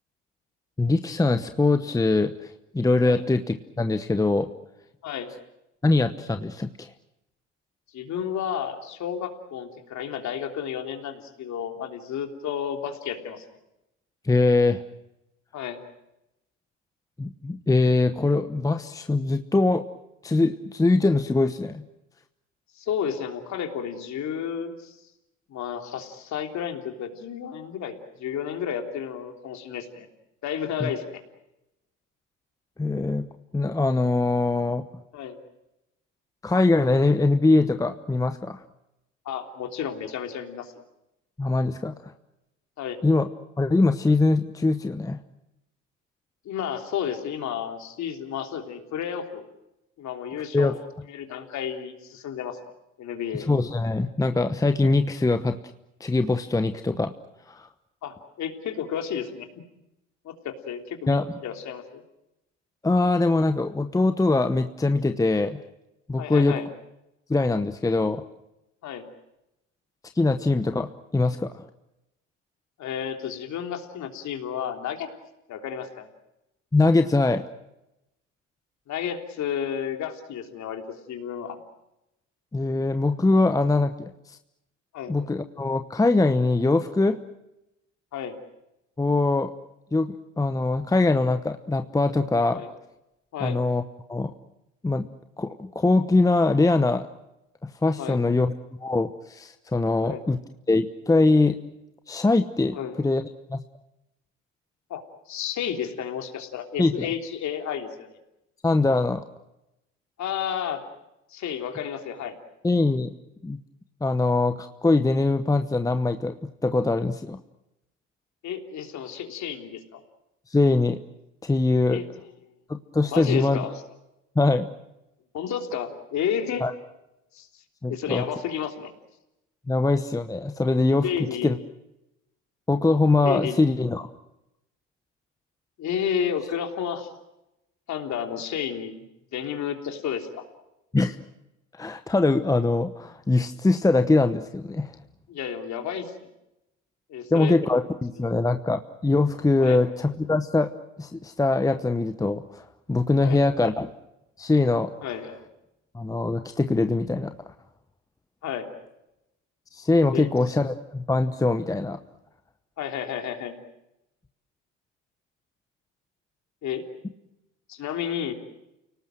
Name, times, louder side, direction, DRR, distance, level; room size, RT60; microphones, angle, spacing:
voice 1, 0.8-4.5 5.8-6.9 14.2-14.8 17.2-19.8 20.2-21.8 30.8-30.9 32.8-33.2 33.5-34.8 36.4-38.6 41.4-41.9 43.0-43.3 43.6-45.2 50.5-50.8 53.3-55.6 56.0-57.1 57.5-57.7 61.1-61.2 62.8-65.6 66.1-66.6 67.3-68.2 70.2-71.6 76.7-77.4 82.5-84.1 85.1-87.2 89.0-89.5 89.9-92.6 93.4-93.8 94.1-94.3 94.8-95.0 95.4-97.1 97.8-98.5 98.8-100.4 100.7-101.5 102.1-103.2 103.5-103.6 106.8-107.1 108.6-109.2 112.6-113.1 113.4-113.6 114.0-116.4 116.6-117.4 120.5-121.0 121.4-122.0 122.7-123.6 124.4-124.7 126.6-126.7 127.8-128.2 129.7-131.1 131.4-131.6 132.7-134.1 140.9-141.2 141.7-144.9 147.3-150.7 151.0-153.9 154.4-154.9 155.9-157.3 159.7-162.0, left 2 dB, 10° left, 9 dB, 1.0 m, -22 dB
voice 2, 7.9-13.4 15.5-15.8 22.7-25.0 25.5-30.1 30.4-31.2 35.1-35.4 39.2-40.7 42.8-43.0 46.4-49.5 50.0-50.8 51.1-52.6 53.0-53.5 58.0-59.5 60.2-62.0 66.2-66.7 68.8-69.0 72.8-75.1 75.5-76.1 78.9-81.6 84.9-85.1 88.1-88.3 92.5-92.7 93.3-93.6 98.0-98.2 100.0-100.2 102.7-103.0 104.9-108.2 110.2-110.8 111.3-112.4 118.4-120.0 121.9-122.0 123.1-123.7 125.3-126.7 127.3-127.5 127.9-128.9 129.7-129.8 131.0-131.6 133.2-133.6 135.8-137.1 137.9-139.0 139.3-140.4 145.3-146.1 147.1-147.6 149.6-149.9 153.2-153.4 155.0-155.4 158.4-158.7 160.1-160.3 162.8-163.5 166.6-166.8 167.7-168.3, left 8 dB, 50° left, 4 dB, 3.4 m, -31 dB
29.5 x 18.5 x 7.7 m, 0.91 s
hypercardioid pair, 80°, 37 cm